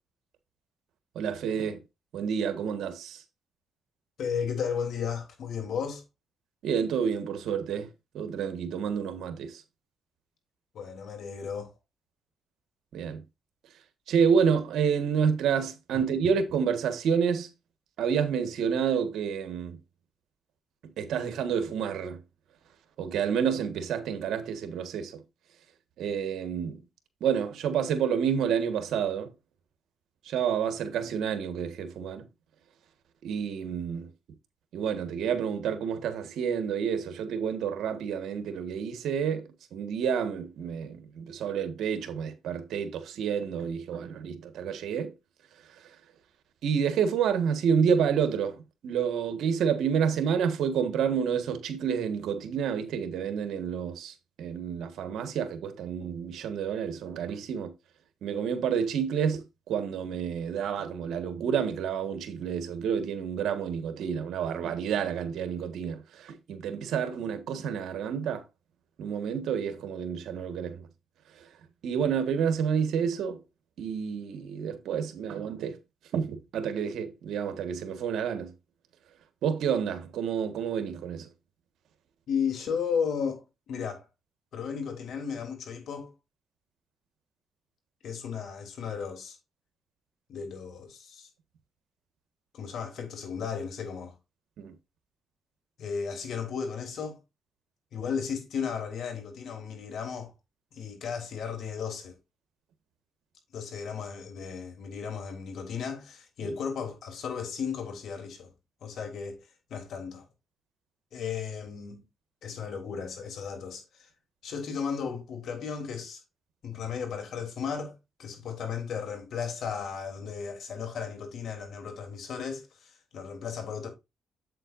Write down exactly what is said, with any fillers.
Hola Fede, buen día, ¿cómo andás? Fede, ¿qué tal? Buen día. Muy bien, ¿vos? Bien, todo bien, por suerte, todo tranqui, tomando unos mates. Bueno, me alegro. Bien. Che, bueno, en nuestras anteriores conversaciones habías mencionado que mm, estás dejando de fumar, o que al menos empezaste, encaraste ese proceso. Eh, bueno, yo pasé por lo mismo el año pasado, ya va a ser casi un año que dejé de fumar. Y, mm, y bueno, te quería preguntar cómo estás haciendo y eso. Yo te cuento rápidamente lo que hice. Un día me, me empezó a doler el pecho, me desperté tosiendo y dije, bueno, listo, hasta acá llegué. Y dejé de fumar, así de un día para el otro. Lo que hice la primera semana fue comprarme uno de esos chicles de nicotina, viste, que te venden en los, en las farmacias, que cuestan un millón de dólares, son carísimos. Me comí un par de chicles. Cuando me daba como la locura, me clavaba un chicle de eso. Creo que tiene un gramo de nicotina, una barbaridad la cantidad de nicotina. Y te empieza a dar como una cosa en la garganta en un momento y es como que ya no lo querés más. Y bueno, la primera semana hice eso y después me aguanté. Hasta que dejé, digamos, hasta que se me fueron las ganas. ¿Vos qué onda? ¿Cómo, cómo venís con eso? Y yo, mira, probé nicotinal, me da mucho hipo. Es una, es uno de los, de los, ¿cómo se llama? Efectos secundarios, no sé cómo. Mm. Eh, así que no pude con eso. Igual decís, tiene una barbaridad de nicotina, un miligramo, y cada cigarro tiene doce doce gramos de, de miligramos de nicotina, y el cuerpo absorbe cinco por cigarrillo. O sea que no es tanto. Eh, es una locura eso- esos datos. Yo estoy tomando bupropión, que es un remedio para dejar de fumar, que supuestamente reemplaza donde se aloja la nicotina en los neurotransmisores, lo reemplaza por otro.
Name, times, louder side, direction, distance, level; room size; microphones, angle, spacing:
voice 1, 1.1-1.8 2.1-3.2 6.6-7.9 8.1-9.6 12.9-13.2 14.1-17.5 18.0-19.8 21.0-22.2 23.0-25.2 26.0-26.8 27.2-29.3 30.2-32.2 33.2-34.1 34.7-39.4 39.7-45.1 46.6-57.7 58.2-68.4 69.0-70.9 71.8-73.4 73.8-75.8 76.1-78.5 79.4-81.3 94.6-94.7 106.4-106.5, right 7 dB, 75° right, 1.5 m, -29 dB
voice 2, 4.2-6.0 10.7-11.7 82.3-84.1 84.5-86.1 88.0-89.4 90.3-91.3 92.5-94.1 95.8-97.2 97.9-100.3 100.7-102.1 103.5-108.5 108.8-109.4 109.7-110.2 111.1-112.0 112.4-114.1 114.4-116.2 116.6-123.9, left 6 dB, 65° left, 3.2 m, -34 dB
8.2 x 7.7 x 2.6 m
cardioid pair, 90°, 0 cm